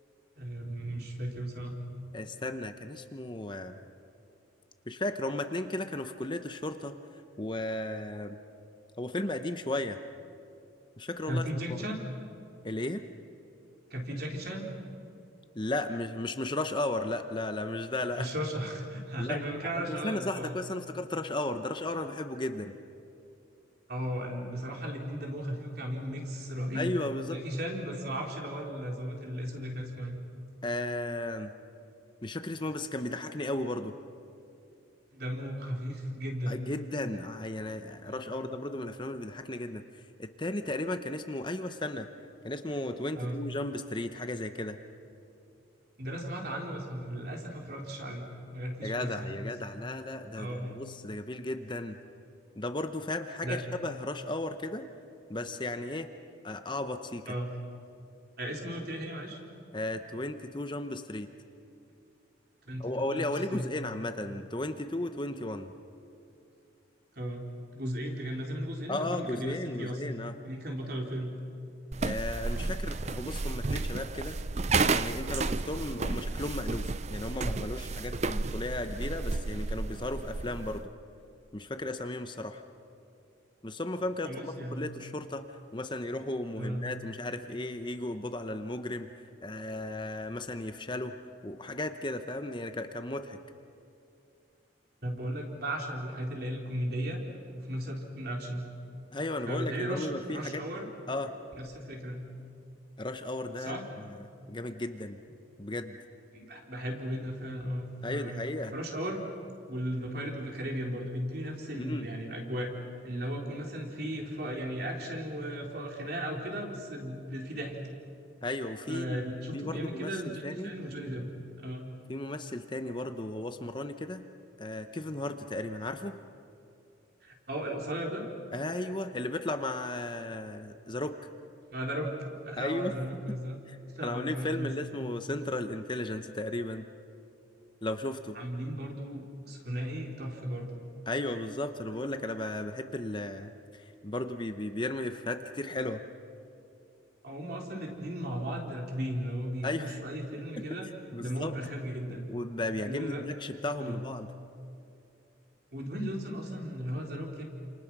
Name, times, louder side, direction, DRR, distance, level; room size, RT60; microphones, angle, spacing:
voice 1, 0.4-1.8 2.2-2.3 11.3-12.0 13.9-14.7 18.2-20.5 23.9-27.0 27.3-30.2 35.1-36.7 38.0-38.4 43.2-43.4 46.0-49.5 50.3-50.8 53.4-53.6 57.3-57.6 58.4-59.4 62.7-63.7 67.2-67.5 67.7-70.1 70.4-71.3 84.2-84.9 86.6-86.8 95.0-97.2 97.5-98.7 99.5-100.9 101.6-102.3 103.6-103.9 106.3-109.2 109.7-112.7 113.0-117.8 118.9-121.3 121.6-121.8 127.2-128.2 131.7-132.1 132.5-133.6 134.0-134.9 138.3-140.7 147.2-150.9 151.2-152.2 152.8-153.2 153.8-154.0 155.7-157.4, equal, 55° right, 0 dB, 3.8 m, -36 dB
voice 2, 2.1-3.8 4.9-7.0 7.4-8.4 9.0-10.0 11.0-11.4 11.7-11.9 12.6-13.0 15.5-18.3 19.2-19.4 19.9-22.7 26.7-27.4 30.6-31.5 32.2-33.9 36.5-39.8 40.2-42.1 42.4-44.8 48.8-52.0 52.6-54.9 55.3-56.1 56.4-57.2 59.7-61.3 62.8-65.7 68.9-70.3 72.0-74.4 74.8-80.9 81.5-82.6 83.6-89.1 89.4-91.2 91.4-93.4 99.1-100.6 101.1-101.3 103.0-104.2 104.5-105.2 105.6-106.0 108.0-108.7 111.8-112.1 118.4-119.2 119.5-120.7 122.1-124.2 124.6-126.2 128.5-131.2 132.5-132.9 133.7-136.9 137.8-138.4 141.1-146.0 149.6-150.0 150.6-150.7 151.1-151.6 152.3-154.3, left 1 dB, 25° left, 8 dB, 0.9 m, -35 dB
Walking up stairs from basement to ground floor, 71.9-80.8, right 3 dB, 35° right, 0.5 m, -32 dB
29.0 x 28.0 x 6.1 m, 2.7 s
head